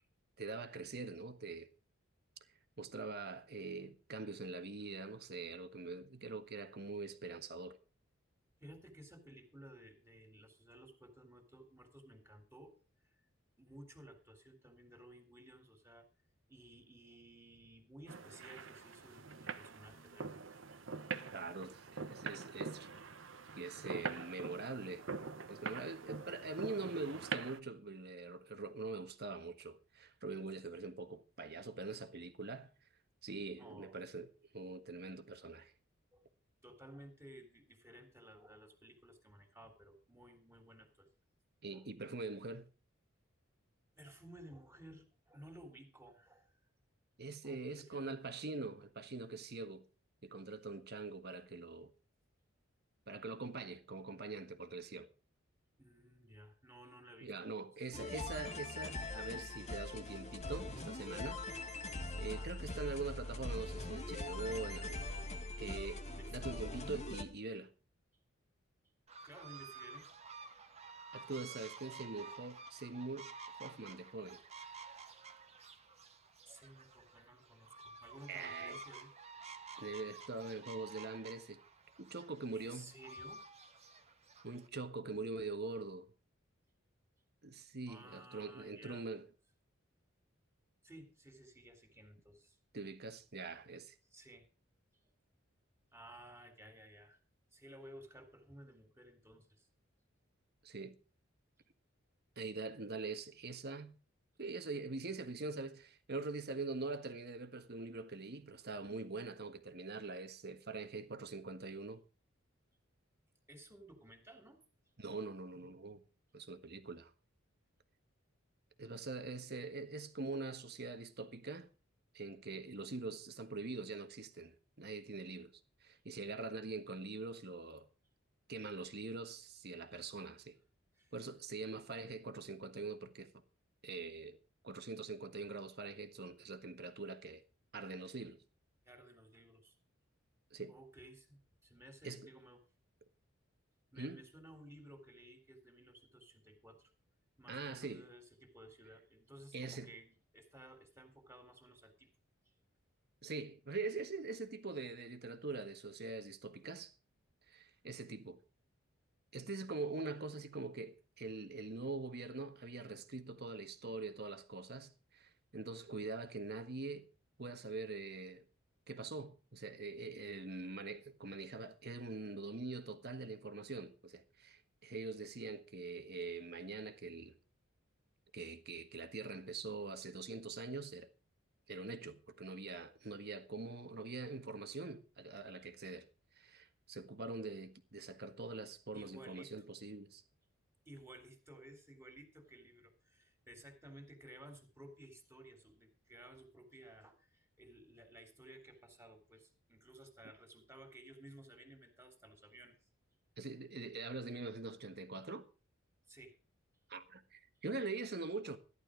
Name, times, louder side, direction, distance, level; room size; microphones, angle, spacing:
voice 1, 0.4-1.7 2.8-7.8 21.3-22.9 23.6-25.0 25.5-32.7 33.2-35.7 41.6-42.7 47.2-49.8 50.2-51.9 53.1-55.1 57.2-61.4 62.2-65.1 65.6-66.0 66.3-67.7 71.1-74.4 78.3-78.8 79.8-81.6 82.0-82.9 84.4-86.1 87.4-89.3 92.7-93.9 100.6-101.0 102.4-104.0 104.4-112.0 115.0-116.0 116.3-117.1 118.8-121.7 122.1-125.5 125.8-127.9 128.5-130.6 131.1-133.3 133.8-134.4 134.6-137.4 137.7-138.4 140.5-140.7 142.0-142.3 144.0-144.2 147.5-148.1 149.5-149.9 153.2-156.9 157.5-158.4 159.3-167.1 167.4-168.4 168.9-177.3 178.3-181.1 181.7-186.1 186.4-190.2 203.4-205.5 206.9-208.6, right 3 dB, 55° right, 1.5 m, -44 dB
voice 2, 8.6-12.7 13.6-16.0 16.5-20.4 33.6-34.0 36.1-36.3 36.6-41.1 41.7-41.8 44.0-46.5 47.4-48.2 55.8-57.7 62.2-62.5 66.1-66.3 69.2-70.1 76.4-79.1 82.5-83.4 87.9-89.1 90.8-92.6 94.1-94.5 95.9-97.2 97.5-99.7 113.5-114.6 130.9-131.1 138.8-139.7 140.7-142.6 143.9-146.9 147.4-152.1 188.9-189.5 190.8-202.8 206.1-206.4, right 1 dB, 15° right, 3.2 m, -57 dB
sound 1, 18.1-27.6, right 5 dB, 70° right, 1.1 m, -45 dB
sound 2, 57.9-67.2, left 2 dB, 35° left, 1.9 m, -42 dB
sound 3, 69.1-84.7, right 4 dB, 35° right, 1.3 m, -52 dB
14.5 x 11.5 x 5.0 m
head